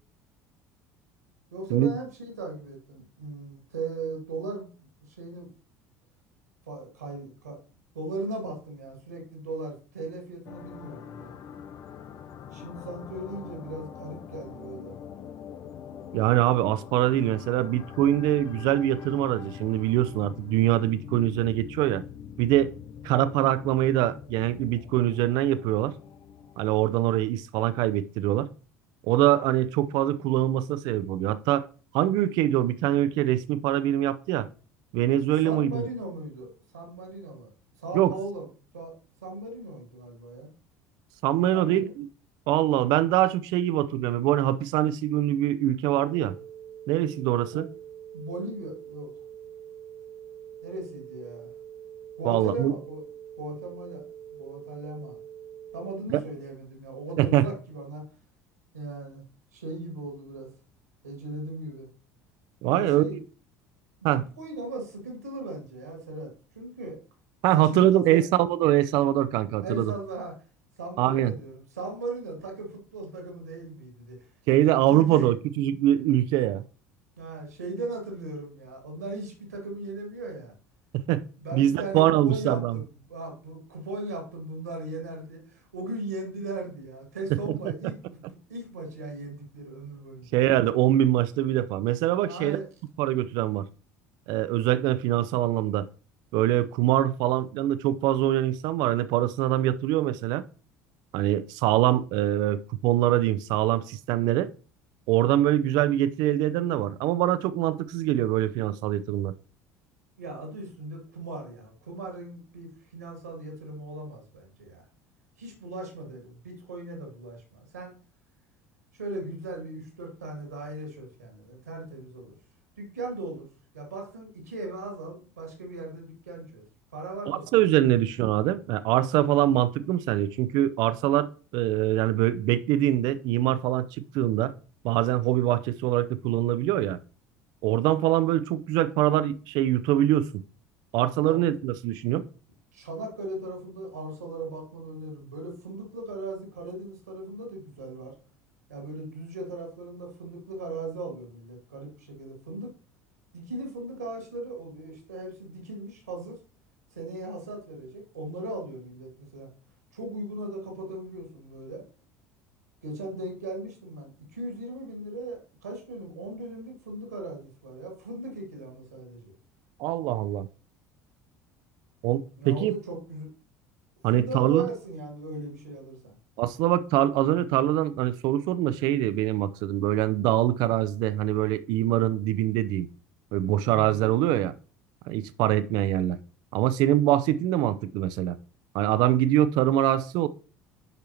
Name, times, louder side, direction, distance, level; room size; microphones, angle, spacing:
voice 1, 1.5-5.5 6.7-7.6 7.9-11.4 12.5-14.9 35.4-36.5 36.7-37.5 37.8-38.5 38.7-38.9 39.2-40.5 41.5-41.9 47.5-47.7 48.1-49.1 50.6-51.5 52.2-53.0 53.4-55.2 55.7-58.1 58.7-59.2 59.5-60.5 61.0-61.9 62.7-63.2 64.0-67.0 67.5-68.2 69.6-70.3 70.8-74.3 74.9-75.3 77.2-80.5 81.4-90.4 92.2-92.7 110.2-114.8 115.4-117.9 118.9-122.4 122.8-123.5 123.7-126.6 126.9-127.9 141.2-141.4 142.7-148.1 148.7-152.7 153.3-156.4 156.9-159.5 159.9-161.8 162.8-169.3 172.4-173.3 174.0-176.1, right 2 dB, 80° right, 2.0 m, -37 dB
sound 1, 10.4-26.9, left 8 dB, 40° left, 0.6 m, -43 dB
voice 2, 16.1-22.0 22.4-22.7 23.0-25.9 26.6-28.5 29.1-31.7 31.9-34.5 34.9-35.9 37.9-38.1 41.2-42.1 42.5-46.3 46.9-47.7 52.2-52.7 56.1-56.2 57.2-57.5 62.6-63.0 64.0-64.2 67.4-69.9 71.0-71.4 74.5-76.6 80.9-81.2 81.5-82.8 87.3-87.6 90.3-92.6 93.0-93.7 94.3-95.9 96.3-100.4 101.1-104.5 105.1-109.3 127.3-133.9 134.1-134.5 134.8-137.0 137.6-140.4 140.9-142.3 169.8-170.5 172.0-172.7 174.0-174.7 176.4-182.9 183.3-184.5 185.1-186.2 186.5-188.4 188.7-190.3, right 13 dB, 50° right, 0.4 m, -24 dB
sound 2, 45.9-55.9, right 9 dB, 65° left, 2.3 m, -44 dB
10.5 x 4.6 x 2.9 m
figure-of-eight pair, 65°, 9 cm